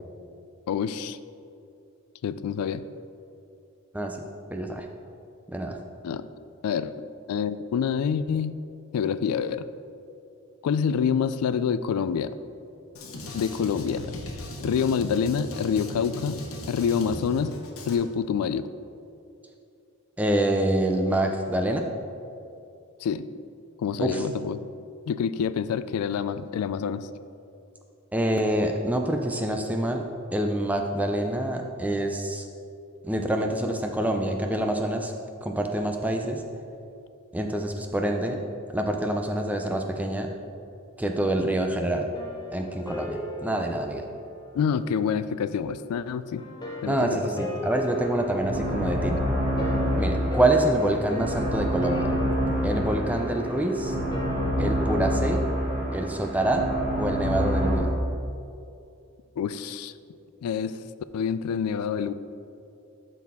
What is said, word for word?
Uy, quieto, no sabía. Ah, sí, pues ya sabe. De nada. Ah, a ver, eh, una de geografía, a ver. ¿Cuál es el río más largo de Colombia? De Colombia. Río Magdalena, río Cauca, río Amazonas, río Putumayo. El Magdalena. Sí, ¿cómo sabía? What Uf. the fuck? Yo creí que iba a pensar que era el, Ama- el Amazonas. Eh, no, porque si no estoy mal, el Magdalena es literalmente solo está en Colombia, en cambio el Amazonas comparte más países y entonces pues por ende la parte del Amazonas debe ser más pequeña que todo el río en general en, que en Colombia. Nada de nada, Miguel. No, qué buena explicación, pues. Nada, sí, No, no, sí, sí, sí. A ver, yo tengo una también así como de tip. Mire, ¿cuál es el volcán más alto de Colombia? ¿El volcán del Ruiz, el Puracé, el Sotará o el Nevado del Ruiz? Ush, estoy entre el Nevado del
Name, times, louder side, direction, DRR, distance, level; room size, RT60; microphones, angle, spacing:
voice 1, 0.7-1.2 2.2-2.8 6.0-6.3 6.6-6.9 7.3-8.5 8.9-9.7 10.6-12.3 13.3-14.1 14.6-16.4 16.7-17.6 17.9-18.7 23.0-23.3 23.8-24.6 25.1-27.1 44.5-46.4 46.8-47.2 59.4-59.9 60.4-60.8 61.1-62.1, left 7 dB, 85° left, 16 dB, 0.3 m, -27 dB
voice 2, 4.5-4.9 5.5-5.8 20.2-21.8 24.0-24.2 28.1-30.0 30.3-32.5 33.0-35.1 35.4-36.4 37.3-38.4 38.7-40.3 41.0-42.1 42.5-44.0 46.9-49.2 50.0-52.1 52.6-54.0 54.6-55.4 55.9-56.6 56.9-57.9, right 1 dB, 5° right, 4 dB, 0.4 m, -26 dB
Drum kit, 12.9-17.9, left 1 dB, 70° left, 1.0 m, -37 dB
sound 1, 42.1-45.0 46.4-55.6, left 2 dB, 20° left, 0.7 m, -38 dB
sound 2, 47.8-57.8, equal, 30° right, 1.7 m, -27 dB
11.5 x 4.1 x 3.6 m, 2.6 s
head